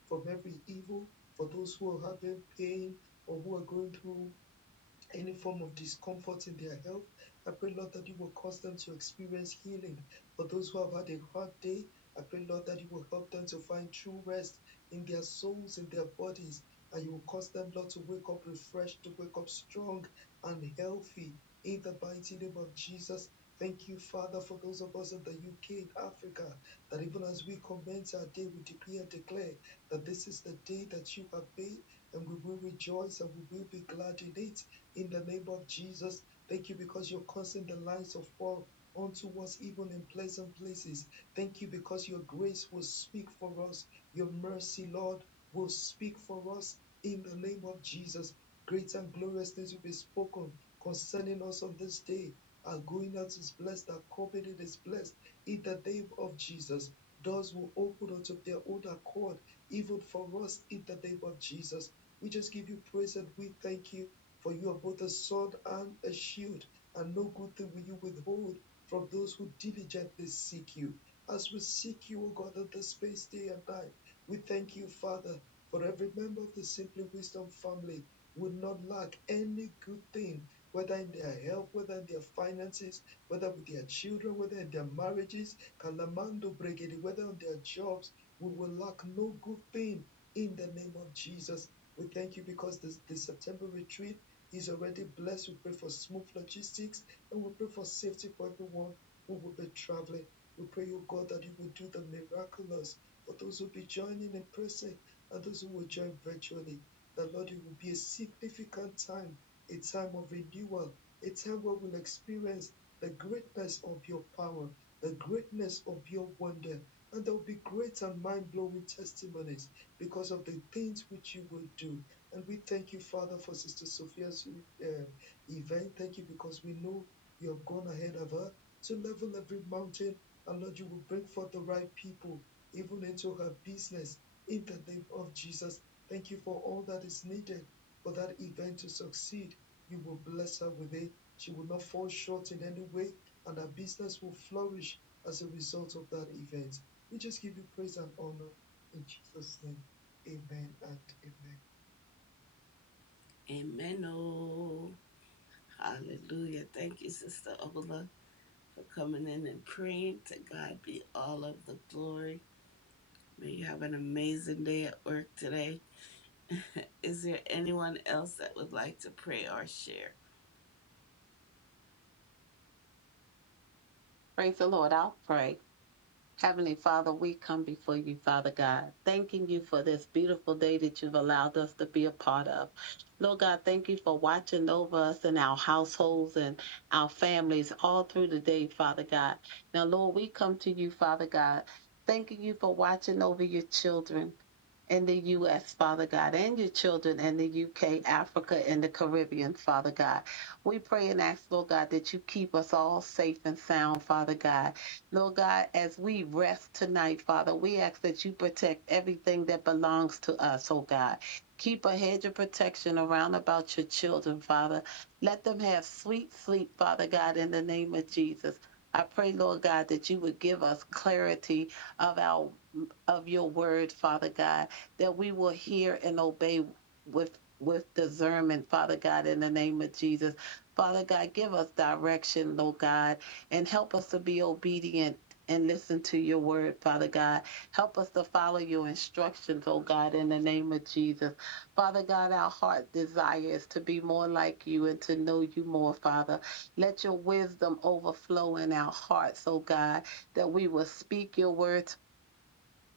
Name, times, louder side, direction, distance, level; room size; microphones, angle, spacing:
voice 1, 0.1-1.1 1.4-2.9 3.3-4.3 5.1-11.9 12.1-16.6 16.9-21.4 21.6-23.3 23.6-36.2 36.5-38.7 38.9-43.8 44.1-45.2 45.5-46.7 47.0-48.3 48.7-50.5 50.8-52.3 52.6-56.9 57.2-59.4 59.7-61.9 62.2-64.1 64.4-66.7 66.9-68.6 68.9-71.0 71.3-73.9 74.3-75.4 75.7-78.0 78.3-80.5 80.7-88.1 88.4-90.0 90.3-91.7 92.0-94.2 94.5-98.9 99.3-100.2 100.6-102.9 103.3-105.0 105.3-106.8 107.2-109.3 109.7-110.9 111.2-112.7 113.0-114.7 115.0-116.8 117.1-122.0 122.3-127.0 127.4-128.5 128.8-130.2 130.5-132.4 132.7-134.2 134.5-135.8 136.1-137.6 138.0-139.5 139.9-141.1 141.4-143.2 143.4-145.0 145.2-146.8 147.1-148.5 148.9-149.8 150.2-151.0 151.2-151.6, left 3 dB, 40° left, 1.0 m, -41 dB
voice 2, 153.5-155.0 155.5-158.1 158.9-162.4 163.4-170.1, left 3 dB, 75° left, 0.7 m, -39 dB
voice 3, 174.4-175.6 176.4-191.8 192.1-194.3 194.9-218.6 218.9-226.7 227.1-227.3 227.6-235.2 235.5-252.0, right 6 dB, 85° right, 0.4 m, -30 dB
3.0 x 2.8 x 2.4 m
head